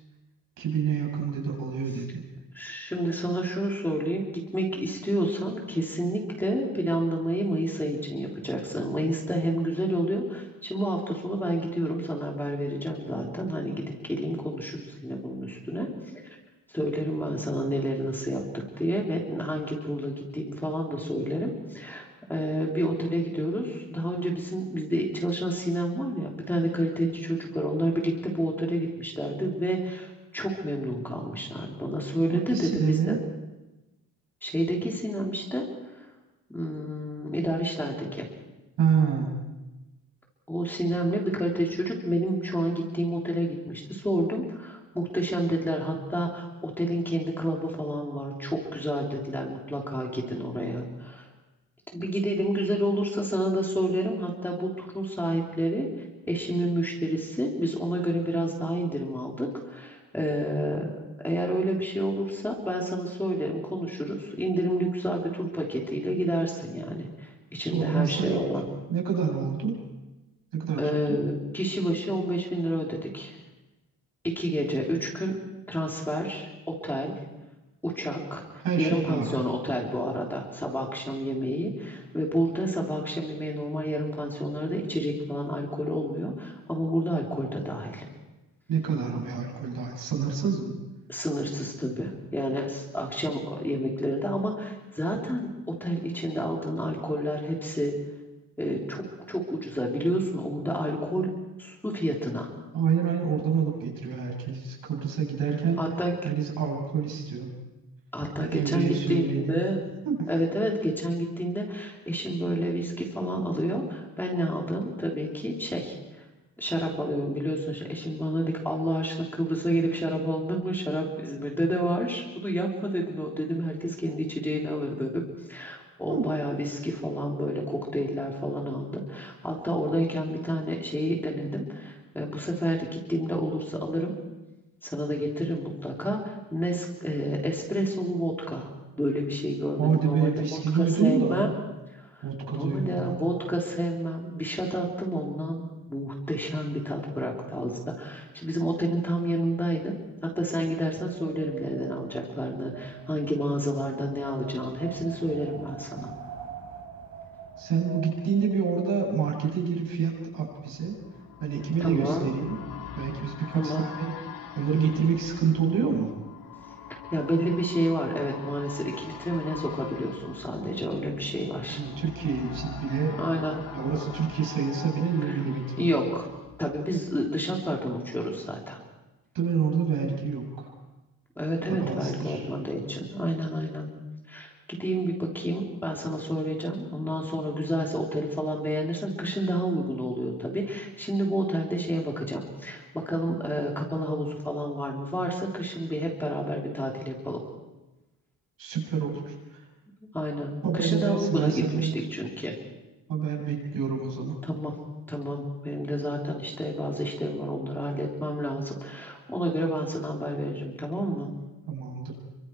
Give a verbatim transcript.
iki bine yakın dedi, alıyor dedi. Şimdi sana şunu söyleyeyim. Gitmek istiyorsan kesinlikle planlamayı Mayıs ayı için yapacaksın. Mayıs'ta hem güzel oluyor. Şimdi bu hafta sonu ben gidiyorum. Sana haber vereceğim zaten. Hani gidip geleyim, konuşuruz yine bunun üstüne. Söylerim ben sana neleri nasıl yaptık diye ve hangi turla gittiğimi falan da söylerim. Ee, bir otele gidiyoruz. Daha önce bizim bizde çalışan Sinem var ya, bir tane kaliteci çocuk var. Onlar birlikte bu otele gitmişlerdi ve çok memnun kalmışlardı. Bana söyledi dedi bizde. Şeydeki Sinem işte hmm, idari işlerdeki. Ha. O Sinem'le bir kaliteci çocuk benim şu an gittiğim otele gitmişti. Sordum. Muhteşem dediler. Hatta otelin kendi club'ı falan var. Çok güzel dediler. Mutlaka gidin oraya. Bir gidelim, güzel olursa sana da söylerim. Hatta bu turun sahipleri eşimin müşterisi. Biz ona göre biraz daha indirim aldık. Ee, eğer öyle bir şey olursa ben sana söylerim, konuşuruz. İndirimli güzel bir tur paketiyle gidersin yani. İçinde her şey olan. Ne kadar oldu? Ne kadar ee, kişi başı on beş bin lira ödedik. İki gece, üç gün transfer, otel, uçak, her yarım şey pansiyon var. Otel bu arada. Sabah akşam yemeği ve burada sabah akşam yemeği normal yarım pansiyonlarda içecek falan alkol olmuyor. Ama burada alkol de dahil. Ne kadar bir alkol dahil? Sınırsız mı? Sınırsız tabii. Yani akşam yemekleri de ama zaten otel içinde aldığın alkoller hepsi e, çok çok ucuza. Biliyorsun orada alkol su fiyatına. Aynen aynen oradan alıp getiriyor herkes. Kıbrıs'a giderken hatta herkes alkol istiyor. Hatta geçen gittiğimde evet evet geçen gittiğimde eşim böyle viski falan alıyor. Ben ne aldım? Tabii ki şey şarap alıyorum, biliyorsun. Eşim bana dedi Allah aşkına Kıbrıs'a gelip şarap alınır mı? Şarap İzmir'de de var. Bunu yapma dedim. O dedim herkes kendi içeceğini alır dedim. O bayağı viski falan böyle kokteyller falan aldı. Hatta oradayken bir tane şeyi denedim. E, bu sefer gittiğimde olursa alırım. Sana da getiririm mutlaka. Nes, e, espressolu vodka. Böyle bir şey görmedim. Normalde vodka sevmem. Normalde vodka sevmem. Bir şat attım ondan. Muhteşem bir tat bıraktı ağızda. Şimdi bizim otelin tam yanındaydı. Hatta sen gidersen söylerim nereden alacaklarını, hangi mağazalardan ne alacağını. Hepsini söylerim ben sana. Sen gittiğinde bir orada markete girip fiyat at bize. Ben ekime tamam. de göstereyim. Belki biz birkaç tamam. tane onları getirmek sıkıntı oluyor mu? Ya belli bir şey var. Evet maalesef iki litre mi ne sokabiliyorsun sadece, öyle bir şey var. Türkiye için bile. Aynen. Orası Türkiye sayılsa bile öyle bir yok. Tabii biz dış hatlardan uçuyoruz zaten. Tabii orada vergi yok. Evet evet vergi olmadığı için. Aynen aynen. Gideyim bir bakayım. Ben sana söyleyeceğim. Ondan sonra güzelse oteli falan beğenirsen kışın daha uygun oluyor tabii. Şimdi bu otelde şeye bakacağım. Bakalım e, kapalı havuzu falan var mı? Varsa kışın bir hep beraber bir tatil yapalım. Süper olur. Aynen. Haber kışın daha uyguna gitmiştik çünkü. Haber bekliyorum o zaman. Tamam tamam. Benim de zaten işte bazı işlerim var. Onları halletmem lazım. Ona göre ben sana haber vereceğim. Tamam mı?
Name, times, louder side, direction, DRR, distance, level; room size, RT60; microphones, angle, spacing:
voice 1, 0.6-2.1 32.3-33.2 38.8-39.4 67.6-68.4 68.9-69.8 70.5-71.1 78.6-79.4 88.7-90.7 102.7-105.8 106.2-107.5 108.4-109.6 110.0-110.3 126.1-126.3 139.8-141.5 142.2-143.2 157.6-160.9 161.4-162.6 162.9-164.1 164.5-166.1 171.7-173.1 173.7-175.9 179.3-180.7 181.7-182.5 198.6-199.4 200.6-201.9 203.1-204.4 211.7-212.1, right 6 dB, 75° right, 0 dB, 7.9 m, -27 dB
voice 2, 2.5-13.8 14.1-16.2 16.7-18.4 18.8-33.2 34.4-35.7 35.9-36.1 36.5-38.3 40.5-51.3 51.9-55.9 56.3-60.9 61.2-68.6 70.8-73.4 74.4-75.3 75.7-77.2 77.8-88.0 91.1-95.5 95.8-97.9 98.6-101.3 101.6-102.5 105.8-106.1 108.1-109.8 110.3-116.3 116.6-125.2 125.5-134.2 134.8-138.7 139.0-141.5 142.0-142.2 142.5-156.1 161.8-162.3 163.5-163.8 167.1-171.8 173.2-173.7 175.3-175.4 175.8-176.3 176.6-178.8 181.4-183.9 184.3-197.4 200.1-202.5 204.4-204.7 205.1-211.3, equal, 5° left, -1 dB, 3.5 m, -29 dB
Wind, 149.6-158.8, right 8 dB, 55° right, 4.7 m, -44 dB
sound 1, 159.7-177.3 177.7-177.8, left 8 dB, 70° left, 2.3 m, -43 dB
29.5 x 24.5 x 4.8 m, 1.0 s
cardioid pair, 170°, 35 cm